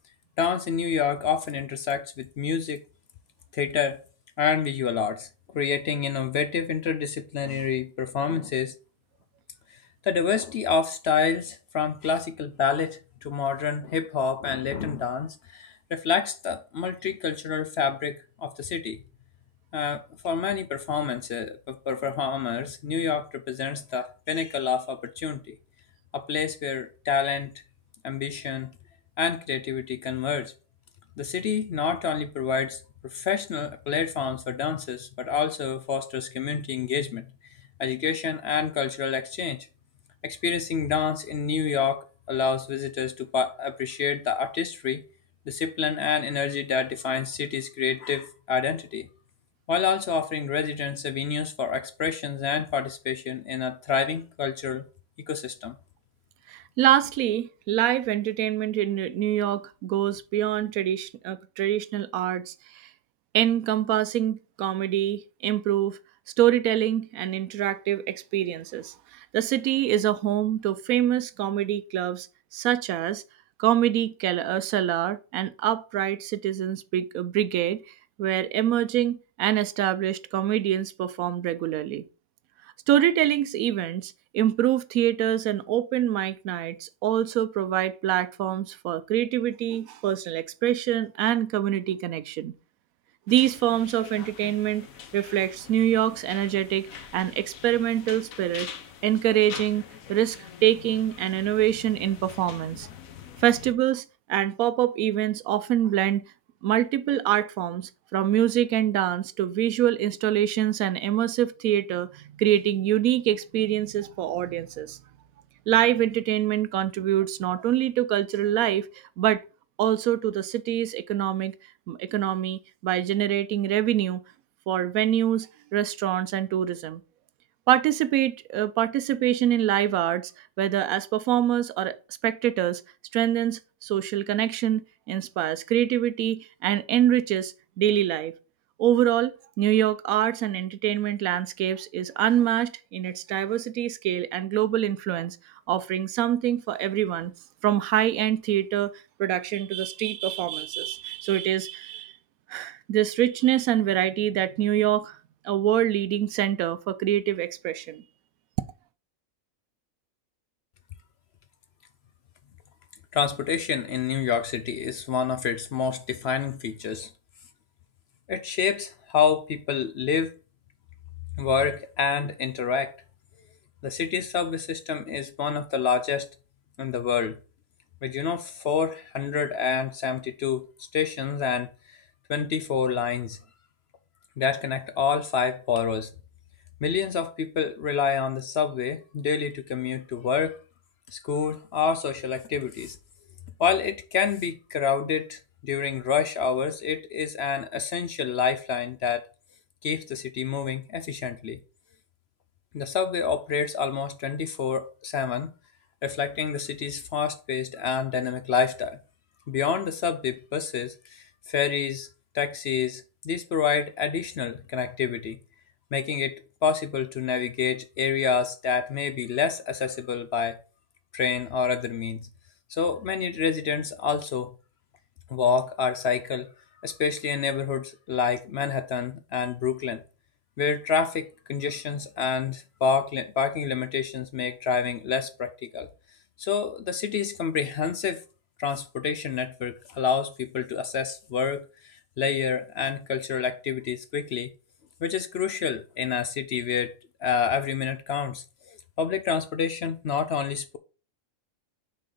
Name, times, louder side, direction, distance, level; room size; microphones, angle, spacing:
voice 1, 0.4-2.8 3.5-4.0 4.4-5.3 5.5-8.8 10.0-19.0 19.7-25.6 26.1-27.5 28.0-28.7 29.2-30.5 31.2-37.2 37.8-39.7 40.2-45.0 45.5-49.1 49.7-54.8 55.3-55.8 163.1-167.1 168.3-170.3 171.4-172.9 173.8-176.3 176.8-177.4 178.0-180.7 180.9-182.0 182.3-183.4 184.4-186.1 186.8-190.6 191.1-193.0 193.6-199.3 199.8-201.6 202.7-205.5 206.0-209.0 209.5-212.1 212.3-215.4 215.9-220.6 221.1-222.3 222.7-224.5 225.3-226.5 226.8-230.0 230.6-235.9 236.4-238.2 238.6-241.7 242.2-244.5 245.0-246.9 247.2-248.4 249.0-250.8, left 7 dB, 60° left, 0.7 m, -27 dB
voice 2, 56.5-62.9 63.3-66.0 66.4-72.3 72.5-73.2 73.6-77.8 78.2-82.0 82.9-92.5 93.3-94.9 95.1-98.7 99.0-102.9 103.4-106.3 106.6-115.0 115.7-119.4 119.8-121.5 121.9-124.2 124.7-127.0 127.7-130.3 130.6-132.0 132.2-132.8 133.1-138.3 138.8-145.4 145.7-147.3 147.6-148.9 149.2-152.1 152.5-155.2 155.4-158.0, right 12 dB, 85° right, 1.0 m, -25 dB
sound 1, 93.3-103.7, left 8 dB, 80° left, 1.2 m, -43 dB
6.4 x 4.3 x 3.8 m
omnidirectional pair, 1.4 m